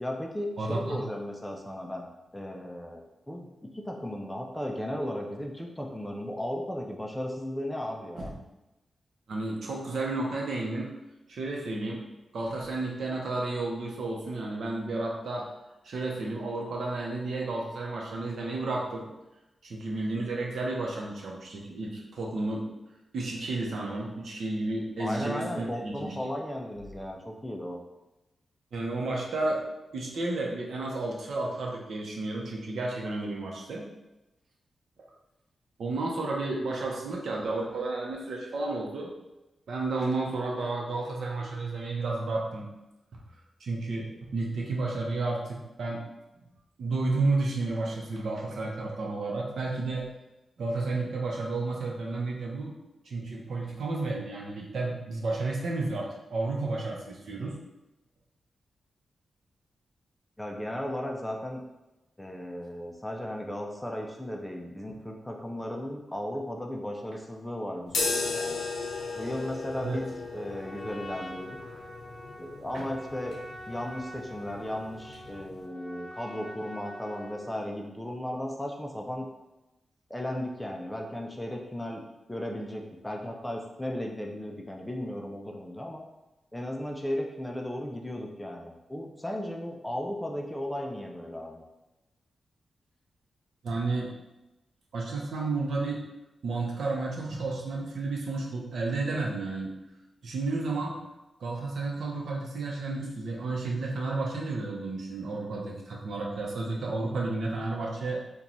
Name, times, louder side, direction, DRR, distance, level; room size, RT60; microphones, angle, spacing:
voice 1, 0.0-2.1 2.3-8.3 25.0-27.8 60.4-61.6 62.2-68.6 69.1-71.6 72.4-79.3 80.1-82.0 82.3-86.0 86.5-91.6, left 1 dB, 10° left, 1 dB, 0.4 m, -35 dB
voice 2, 0.6-1.0 8.1-8.3 9.3-10.9 11.3-12.0 12.3-15.4 15.8-19.0 19.6-22.6 23.1-26.2 28.7-29.6 29.9-33.8 35.8-39.1 39.7-42.7 43.6-46.1 46.8-50.1 50.6-52.7 53.1-57.6 69.8-70.0 72.7-72.9 93.6-94.1 94.9-96.0 96.4-99.7 100.2-101.0 101.4-108.2, right 2 dB, 75° right, -2 dB, 0.7 m, -32 dB
sound 1, 67.9-75.7, left 3 dB, 85° left, 0.5 m, -36 dB
Trumpet, 70.3-77.6, equal, 40° left, 1.0 m, -46 dB
3.0 x 2.2 x 3.8 m, 0.98 s
wide cardioid pair, 125°, 0 cm